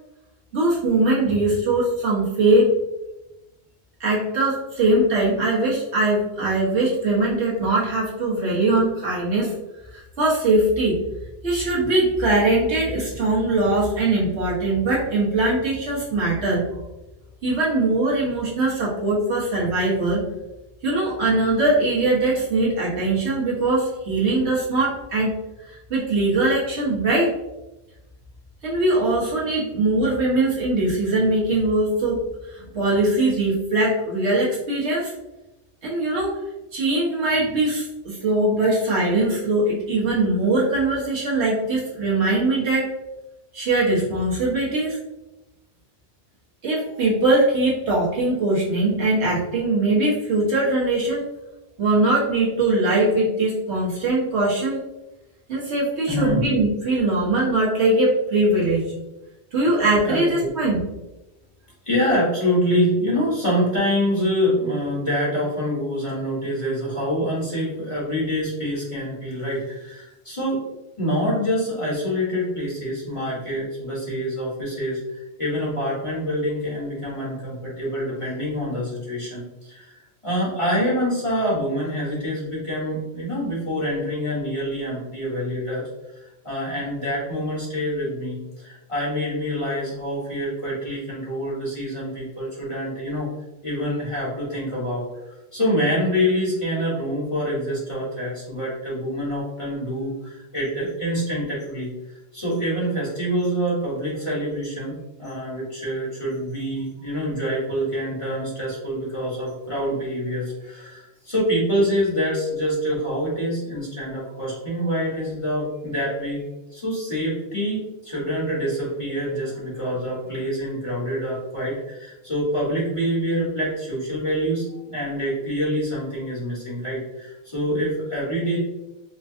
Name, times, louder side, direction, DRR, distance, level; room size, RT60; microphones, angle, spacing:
voice 1, 0.5-2.7 4.0-9.5 9.9-11.0 11.4-16.7 17.4-20.2 20.8-25.4 25.7-27.3 28.6-32.2 32.5-35.1 35.8-36.4 36.7-42.9 43.5-45.0 46.6-51.2 51.8-54.8 55.5-58.9 59.5-60.8, right 2 dB, 80° right, -6 dB, 1.5 m, -21 dB
voice 2, 56.1-56.4 60.0-60.5 61.8-70.6 71.0-85.9 86.2-93.3 93.6-101.9 102.3-116.4 116.7-128.6, equal, 30° left, -7 dB, 1.2 m, -26 dB
4.6 x 2.2 x 2.7 m, 0.99 s
omnidirectional pair, 1.1 m